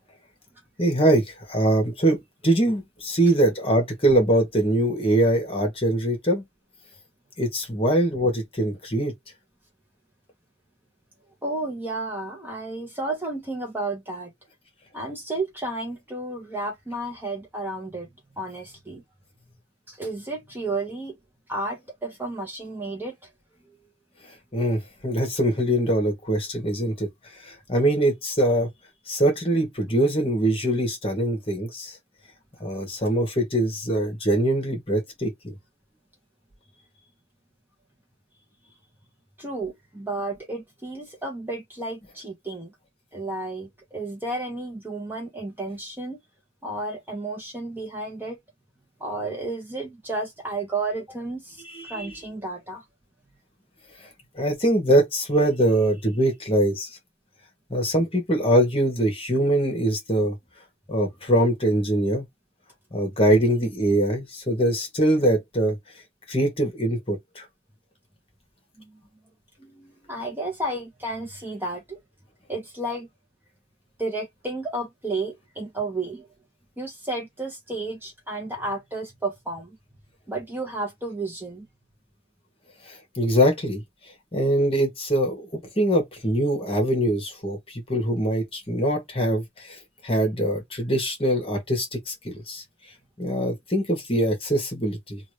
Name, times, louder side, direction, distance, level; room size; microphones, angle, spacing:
voice 1, 0.8-6.4 7.4-9.1 24.5-27.1 27.4-28.7 29.1-32.0 32.6-35.5 51.6-52.1 54.3-56.9 57.7-60.3 60.9-62.2 62.9-65.8 66.3-67.5 82.9-83.8 84.3-85.5 85.8-89.8 90.0-92.6 93.2-95.2, right 1 dB, 30° left, 1.3 m, -23 dB
voice 2, 11.4-14.3 14.9-18.1 18.4-19.0 19.9-21.2 21.5-23.1 39.4-42.7 43.1-46.2 46.6-48.4 49.0-52.8 68.8-69.0 69.6-72.0 72.5-73.1 74.0-76.3 76.8-79.8 80.3-81.7, right 2 dB, 10° right, 1.0 m, -32 dB
2.9 x 2.5 x 3.0 m
head